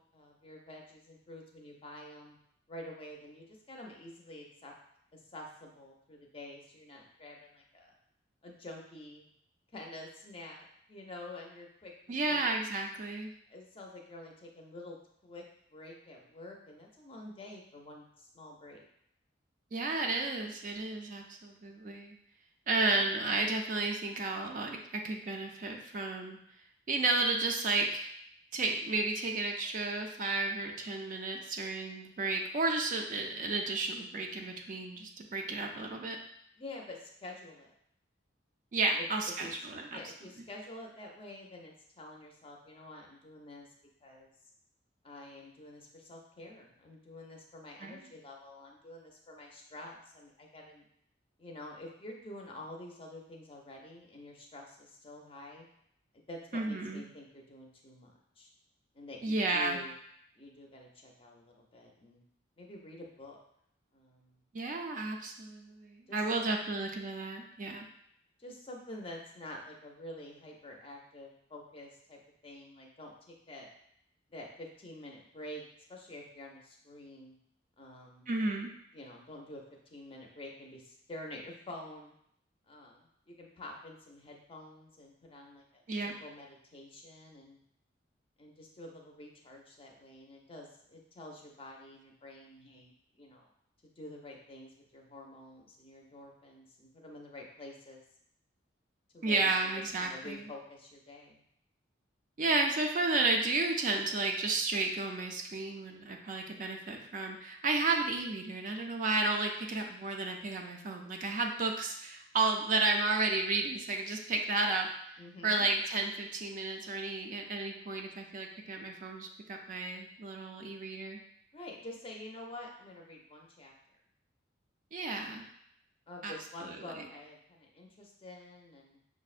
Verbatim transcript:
of your veggies and fruits when you buy them right away, then you just get them easily accept, accessible through the day, so you're not grabbing like a, a junky kind of snack, you know, and your quick Yeah, treat. exactly. It sounds like you're only taking a little quick break at work, and that's a long day for one small break. Yeah, it is. It is absolutely. And I definitely think I'll like I could benefit from being able to just like take maybe take an extra five or ten minutes during the break, or just a, an additional break in between, just to break it up a little bit. Yeah, but schedule it. Yeah, If, I'll if you schedule it yeah, if you absolutely. schedule it that way, then it's telling yourself, you know what, I'm doing this because I am doing this for self care. I'm doing this for my Right. energy level. I'm doing this for my stress. I'm, I gotta, you know, if you're doing all these other things already and your stress is still high, that's what makes me hmm think you're doing too much, and that you Yeah. do, you do gotta check out a little bit and maybe read a book. Um, Yeah, absolutely. I just will some definitely look into that. Yeah. Just something that's not like a really hyperactive focus type of thing. Like don't take that that fifteen minute break, especially if you're on the screen. Um, hmm you know, don't do a fifteen minute break and be staring at your phone. Um, you can pop in some headphones and put on like a Yeah. simple meditation and and just do a little recharge that way. And it does, it tells your body and your brain, hey, you know, to do the right things with your hormones and your endorphins and put them in the right places to where you can Yeah, just kind of exactly. refocus your day. Yeah, so I find that I do tend to like just straight go on my screen when I probably could benefit from. I have an e-reader, and I don't know why I don't like pick it up more than I pick up my phone. Like I have books all that I'm already reading, so I could just pick that up for Mm-hmm. like ten, fifteen minutes, or any at any point if I feel like picking up my phone, just pick up my little e-reader. Right. Just say, you know what? I'm going to read one chapter Yeah, of this one book absolutely. I have kind of interest in, and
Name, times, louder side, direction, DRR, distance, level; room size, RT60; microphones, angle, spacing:
voice 1, 0.1-2.4 2.7-4.7 5.1-7.9 8.4-9.3 9.7-12.5 13.5-15.4 15.7-18.8 22.8-23.0 36.6-37.7 39.0-39.1 39.4-39.5 39.9-43.7 44.0-44.3 45.0-50.8 51.4-55.7 56.1-58.5 58.9-60.0 60.4-62.2 62.6-63.4 63.9-64.4 66.1-66.5 68.4-73.7 74.3-75.6 75.9-77.3 77.8-78.3 78.9-79.6 79.9-82.2 82.7-87.6 88.4-93.5 93.8-98.0 99.1-101.4 115.2-115.7 121.5-123.7 126.1-129.0, left 1 dB, 30° left, 0 dB, 0.5 m, -48 dB
voice 2, 12.1-13.3 19.7-22.2 22.7-26.4 26.9-28.1 28.5-36.2 38.7-40.0 40.4-40.5 47.8-48.1 56.5-57.0 59.2-59.8 64.5-67.9 78.3-78.7 85.9-86.2 99.2-100.5 102.4-114.9 115.4-121.2 124.9-125.5 126.2-126.3 126.6-127.0, right 3 dB, 45° right, 2 dB, 0.4 m, -32 dB
5.9 x 2.0 x 2.4 m, 0.70 s
head